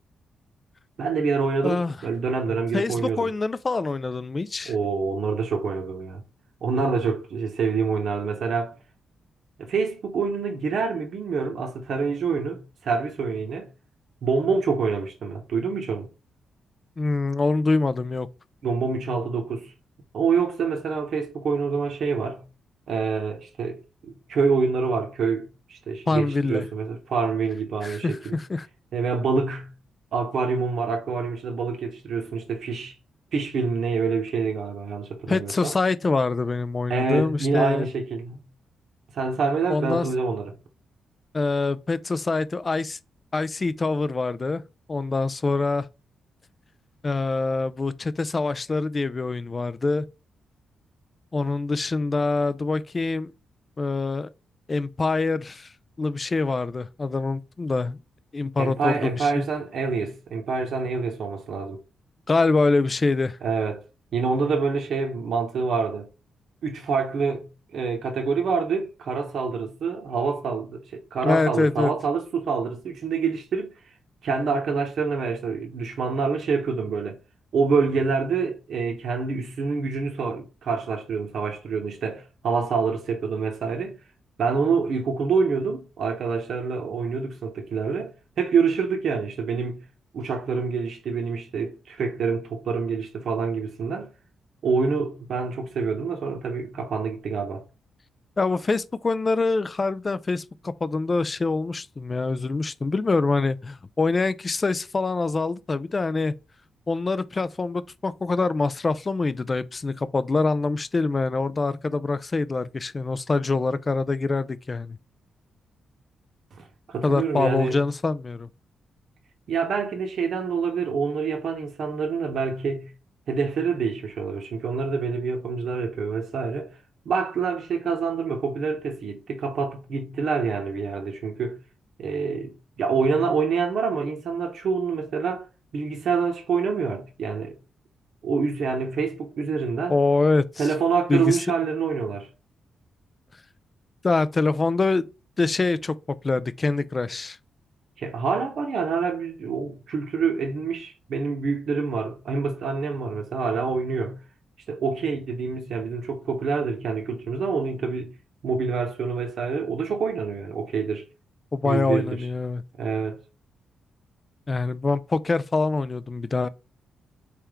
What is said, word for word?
Ben de bir ara oynadım. Ah, Böyle dönem dönem girip Facebook oynuyordum. oyunlarını falan oynadın mı hiç? Oo, onları da çok oynadım ya. Onlar da çok şey, sevdiğim oyunlardı. Mesela Facebook oyununa girer mi bilmiyorum. Aslında tarayıcı oyunu, servis oyunu yine. Bombom çok oynamıştım ben. Duydun mu hiç onu? Hmm, onu duymadım, yok. Bombom üç altı dokuz. O yoksa mesela Facebook oyunu o zaman şey var. Ee, işte köy oyunları var. Köy işte Farmville. geliştiriyorsun. Mesela Farmville gibi aynı şekil. E, veya balık. Akvaryumun var. Akvaryum içinde balık yetiştiriyorsun. İşte fish. Fish film ne öyle bir şeydi galiba yanlış Pet hatırlamıyorsam. Society vardı benim oynadığım. Evet yine aynı İşte şekil. Sen saymalar ben ondan s- hatırlayacağım onları. e, Pet Society Ice, Icy Tower vardı. Ondan sonra e, bu Çete Savaşları diye bir oyun vardı. Onun dışında dur bakayım, e, Empire'lı bir şey vardı. Adını unuttum da, Empire, İmparatorlu bir şey. Empires and Alias. Empires and Alias olması lazım. Galiba öyle bir şeydi. Evet. Yine onda da böyle şey mantığı vardı. Üç farklı e, kategori vardı. Kara saldırısı, hava saldırısı, şey, kara Evet, saldırısı, evet, hava evet. saldırısı, su saldırısı. Üçünü de geliştirip kendi arkadaşlarına veya işte düşmanlarla şey yapıyordum böyle. O bölgelerde e, kendi üssünün gücünü sa- karşılaştırıyordum, savaştırıyordum. İşte hava saldırısı yapıyordum vesaire. Ben onu ilkokulda oynuyordum. Arkadaşlarla oynuyorduk sınıftakilerle. Hep yarışırdık yani. İşte benim uçaklarım gelişti, benim işte tüfeklerim, toplarım gelişti falan gibisinden. O oyunu ben çok seviyordum da sonra tabii kapandı gitti galiba. Ya bu Facebook oyunları, harbiden Facebook kapadığında şey olmuştum ya, üzülmüştüm. Bilmiyorum, hani oynayan kişi sayısı falan azaldı tabii de, hani onları platformda tutmak o kadar masraflı mıydı da hepsini kapadılar, anlamış değilim yani. Orada arkada bıraksaydılar keşke, nostalji olarak arada girerdik yani. O kadar Katılıyorum pahalı yani. olacağını sanmıyorum. Ya belki de şeyden de olabilir. Onları yapan insanların da belki hedefleri de değişmiş olabilir. Çünkü onları da belli bir yapımcılar yapıyor vesaire. Baktılar bir şey kazandırmıyor. Popülaritesi gitti. Kapatıp gittiler yani bir yerde. Çünkü e, ya oynanan, oynayan var ama insanlar çoğunluğu mesela bilgisayardan açıp oynamıyor artık. Yani o üz yani Facebook üzerinden O evet, telefona aktarılmış bilgisi hallerini oynuyorlar. daha telefonda de şey çok popülerdi, Candy Crush. Ke- Hala var yani hala bir o kültürü edinmiş benim büyüklerim var. En basit annem var mesela hala oynuyor. İşte okey dediğimiz yani bizim çok popülerdir kendi kültürümüzde ama onun tabii mobil versiyonu vesaire o da çok oynanıyor yani okeydir. O bayağı yüz birdir. oynanıyor, evet. Evet. Yani ben poker falan oynuyordum bir daha.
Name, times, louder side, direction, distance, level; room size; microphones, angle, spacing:
voice 1, 1.0-3.3 4.7-6.2 6.6-8.7 9.6-13.7 14.2-16.1 18.6-19.7 20.1-22.4 22.9-23.8 24.1-28.4 28.9-29.7 30.1-32.9 33.3-35.7 36.9-38.4 39.1-40.5 58.6-61.8 63.4-63.8 64.1-66.1 66.6-73.7 74.2-77.2 77.5-84.0 84.4-89.8 90.1-94.1 94.6-97.6 116.9-117.8 119.5-122.9 123.3-126.7 127.1-131.6 132.0-135.5 135.7-137.6 138.2-139.9 140.6-142.3 148.0-154.2 154.7-158.1 158.4-161.0 161.6-162.3 162.8-163.2, right 5 dB, 65° right, 0.9 m, -26 dB
voice 2, 1.6-1.9 2.7-4.7 17.0-18.3 26.1-26.6 27.8-28.7 35.3-37.8 39.7-40.1 41.3-43.0 43.3-44.6 44.9-45.9 47.0-50.1 51.3-53.3 53.8-54.3 54.7-55.7 56.0-58.0 58.3-59.4 62.3-63.4 71.2-71.9 98.4-106.3 106.9-115.0 117.0-118.5 139.9-140.7 141.1-141.4 144.0-145.1 145.4-146.0 146.2-147.4 161.5-162.6 164.5-166.5, left 3 dB, 25° left, 0.3 m, -25 dB
4.4 x 3.4 x 3.5 m
cardioid pair, 140°, 0 cm